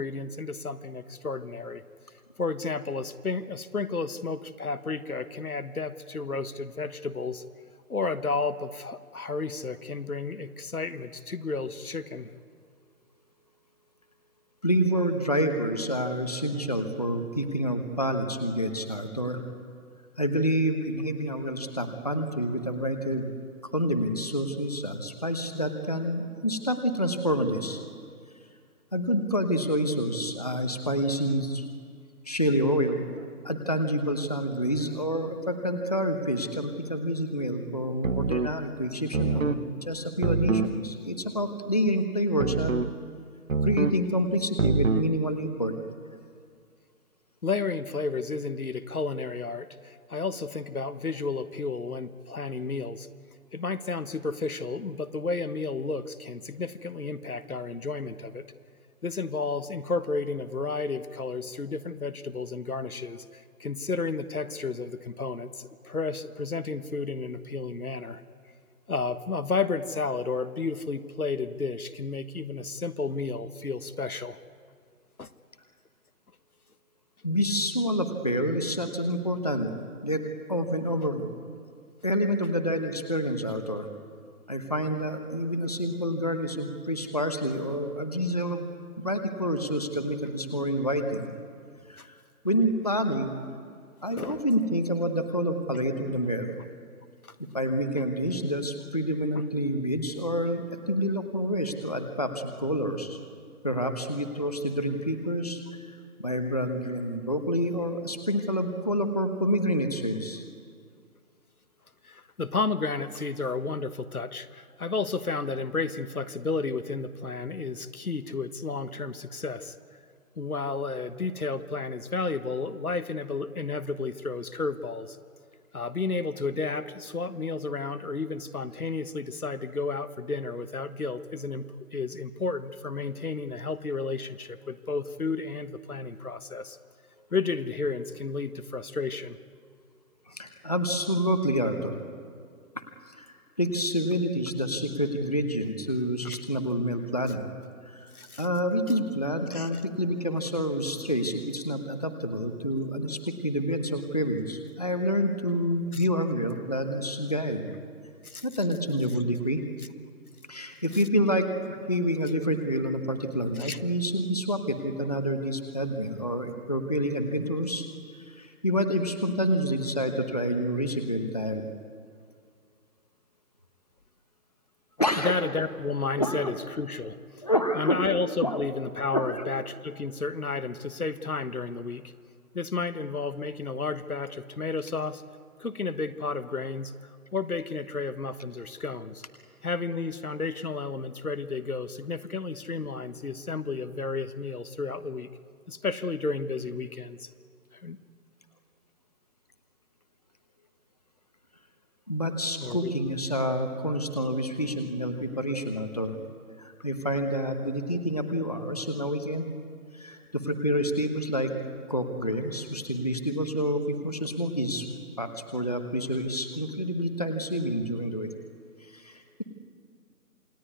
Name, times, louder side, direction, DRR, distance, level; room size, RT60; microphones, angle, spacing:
voice 1, 0.0-1.8 2.4-7.4 7.9-12.3 47.4-53.1 53.5-58.4 59.0-68.2 68.9-74.4 75.2-75.3 92.0-92.1 94.2-94.4 112.0-119.7 120.4-125.2 125.7-136.8 137.3-139.4 146.2-146.4 148.1-148.4 149.5-149.7 155.9-156.0 158.2-158.4 158.9-159.0 160.9-161.0 163.6-163.8 175.2-177.2 177.7-182.1 182.5-185.2 185.6-186.9 187.3-189.2 189.6-195.3 195.7-197.3 197.7-198.0 202.6-202.9, left 4 dB, 70° left, 11 dB, 1.4 m, -32 dB
voice 2, 14.6-19.4 20.2-23.3 23.6-27.8 28.9-31.7 32.2-33.0 33.4-42.8 43.6-45.8 77.2-79.7 80.0-80.2 80.5-81.3 82.0-83.9 84.5-88.7 89.0-91.2 91.9-92.1 92.4-93.3 94.0-96.5 97.5-103.2 103.6-105.9 106.2-110.5 140.3-142.0 143.2-143.3 143.6-147.5 147.9-148.1 148.4-157.8 158.4-159.6 160.5-167.9 168.3-171.7 175.0-175.3 176.2-176.5 177.4-178.0 178.4-178.6 179.1-179.5 202.1-206.2 206.6-209.5 209.9-211.5 211.9-218.3 218.8-219.2, equal, 25° left, 7 dB, 1.0 m, -28 dB
sound 1, 38.0-38.5 39.1-39.6 40.2-40.7 42.4-42.9 43.5-44.0 44.6-45.1, right 4 dB, 60° right, 1.1 m, -25 dB
28.0 x 21.0 x 9.6 m, 2.1 s
figure-of-eight pair, 175°, 45 cm